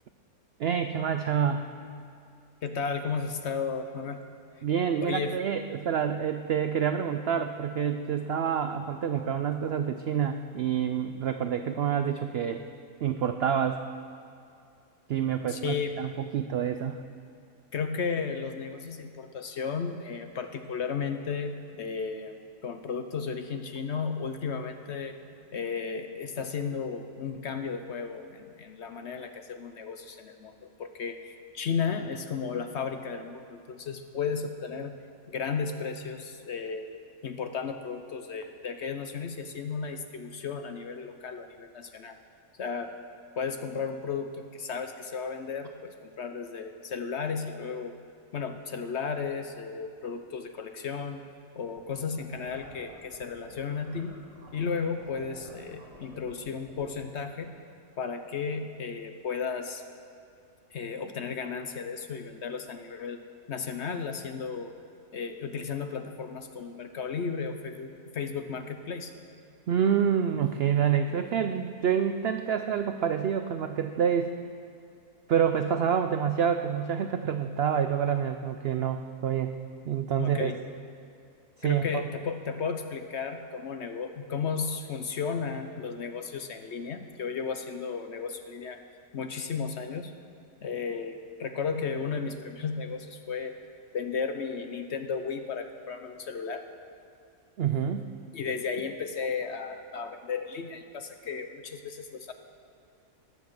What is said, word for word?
Eh, ¿qué más, chava? ¿Qué tal? ¿Cómo has estado, Manuel? Bien, mira Oye, que, espera, eh, te quería preguntar, porque yo estaba a punto de comprar unas cosas de China y recordé que tú me habías dicho que importabas. Si me puedes platicar un sí, poquito de eso. creo que los negocios de importación, eh, particularmente eh, con productos de origen chino, últimamente eh, está haciendo un cambio de juego en, en la manera en la que hacemos negocios en el mundo, porque China es como la fábrica del mundo, entonces puedes obtener grandes precios eh, importando productos de, de aquellas naciones y haciendo una distribución a nivel local o a nivel nacional. O sea, puedes comprar un producto que sabes que se va a vender, puedes comprar desde celulares y luego, bueno, celulares, eh, productos de colección o cosas en general que, que se relacionan a ti y luego puedes eh, introducir un porcentaje para que eh, puedas eh, obtener ganancia de eso y venderlos a nivel nacional haciendo, eh, utilizando plataformas como Mercado Libre o Facebook Marketplace. Mm, ok, dale. Creo que yo intenté hacer algo parecido con Marketplace, pero pues pasaba demasiado que mucha gente preguntaba y luego era final como que no, todo bien. Ok, Entonces, sí, creo que te, po- te puedo explicar cómo, nego- cómo s- funcionan los negocios en línea. Yo llevo haciendo negocios en línea muchísimos años. Eh, recuerdo que uno de mis primeros negocios fue vender mi Nintendo Wii para comprarme un celular. ujú. Y desde ahí empecé a, a vender en línea. Y pasa que muchas veces los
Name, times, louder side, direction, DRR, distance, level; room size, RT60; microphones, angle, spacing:
voice 1, 0.6-1.7 4.6-12.6 13.0-13.8 15.1-17.0 69.7-74.3 75.3-79.5 79.9-80.5 81.6-82.0 97.6-98.1, right 8 dB, 75° right, 8 dB, 0.5 m, -27 dB
voice 2, 2.6-4.2 5.0-5.4 15.5-16.0 17.7-25.2 25.5-34.9 35.3-36.9 37.2-42.2 42.6-42.9 43.4-47.9 48.3-51.2 51.5-54.2 54.5-57.5 58.0-59.8 60.7-63.2 63.5-64.7 65.1-69.1 80.2-80.6 81.6-88.8 89.1-90.1 90.6-93.6 93.9-96.6 98.3-102.3, left 5 dB, 60° left, 7 dB, 0.8 m, -34 dB
sound 1, 51.7-57.2, right 1 dB, 40° right, 2.3 m, -51 dB
19.5 x 7.2 x 6.2 m, 2.5 s
omnidirectional pair, 1.6 m